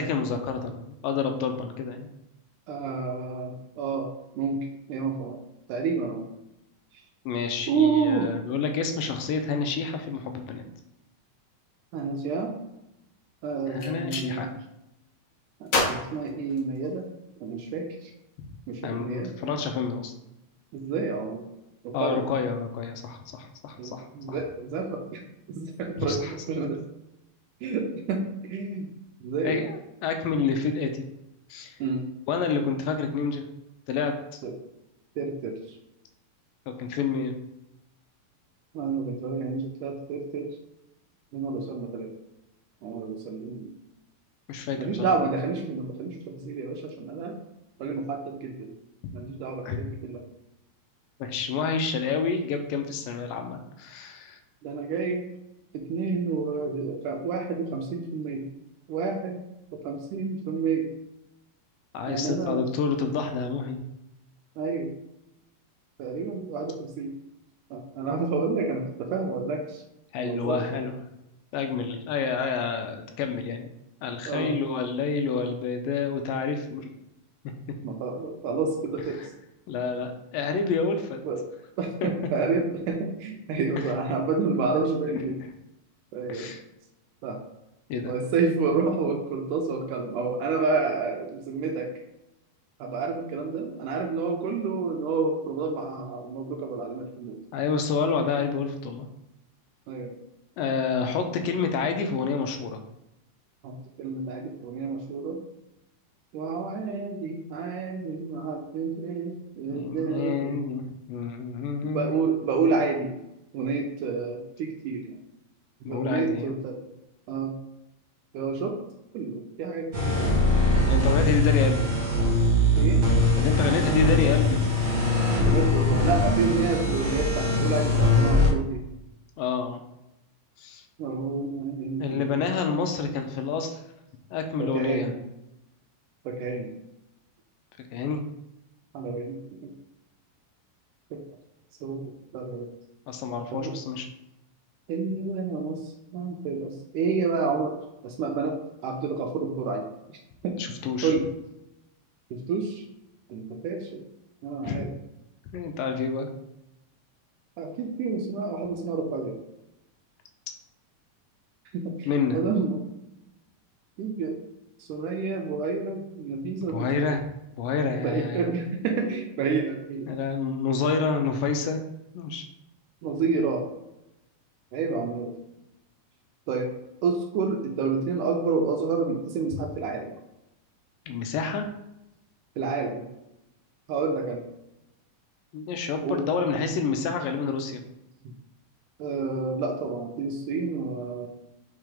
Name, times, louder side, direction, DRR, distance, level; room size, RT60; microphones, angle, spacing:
voice 1, 0.0-2.1 7.3-10.6 13.7-14.5 18.8-20.1 21.9-24.4 26.0-26.3 29.4-31.1 31.5-31.8 32.3-33.4 33.9-34.4 36.7-37.3 44.5-45.1 49.7-49.8 51.2-54.4 61.9-63.8 70.1-71.0 71.5-73.7 74.0-76.9 79.2-79.3 79.7-81.2 82.0-82.1 83.8-83.9 86.3-86.6 87.9-88.1 97.5-99.1 100.6-102.8 109.7-112.2 115.9-116.5 120.9-121.9 123.4-124.6 129.4-129.8 130.6-130.8 132.0-133.8 134.3-135.1 137.9-138.2 143.1-144.1 150.6-151.1 154.6-154.8 155.5-156.3 162.1-162.4 166.7-167.2 167.6-168.5 170.1-171.8 172.1-172.5 181.1-181.7 185.5-187.8, left 5 dB, 80° left, 5 dB, 2.3 m, -28 dB
voice 2, 2.7-5.4 5.7-6.2 7.7-8.4 11.9-12.5 13.4-14.5 15.6-17.1 17.4-18.1 18.7-19.5 20.7-21.5 21.8-22.3 23.8-25.2 25.5-26.8 27.6-28.9 29.2-29.7 31.8-32.1 34.4-34.7 35.2-35.8 38.7-40.5 41.3-42.1 42.8-43.7 44.8-47.4 47.8-48.8 49.1-50.2 54.6-55.3 55.7-58.5 58.9-59.4 59.7-60.9 62.1-62.6 64.6-64.9 66.0-67.1 67.7-69.8 70.2-70.8 74.3-74.6 77.8-79.2 81.3-85.4 86.1-86.5 87.2-87.4 88.1-91.9 92.8-97.4 99.9-100.2 103.6-105.4 106.3-110.6 111.9-113.2 113.5-115.2 115.9-116.8 117.3-117.6 118.3-118.8 119.1-120.4 122.8-123.0 125.4-128.8 131.0-132.5 134.6-135.2 136.3-136.7 138.9-139.7 141.1-141.2 141.8-142.7 143.5-143.7 144.9-149.8 150.4-150.6 151.0-151.3 152.3-152.8 153.3-154.1 154.4-154.9 157.6-159.4 161.7-162.8 164.0-164.4 164.8-167.2 168.0-170.1 173.0-173.6 174.7-175.3 176.5-176.7 177.0-180.1 182.6-183.1 183.9-184.4 186.0-186.2 186.6-186.7 189.0-191.3, right 4 dB, 80° right, 3 dB, 2.0 m, -29 dB
Gunshot gunfire, 13.6-14.3 15.7-17.1, left 2 dB, 55° left, 2.4 m, -30 dB
sound 1, 119.9-128.5, left 2 dB, 50° right, 1.3 m, -22 dB
6.0 x 3.8 x 5.0 m, 0.88 s
omnidirectional pair, 4.1 m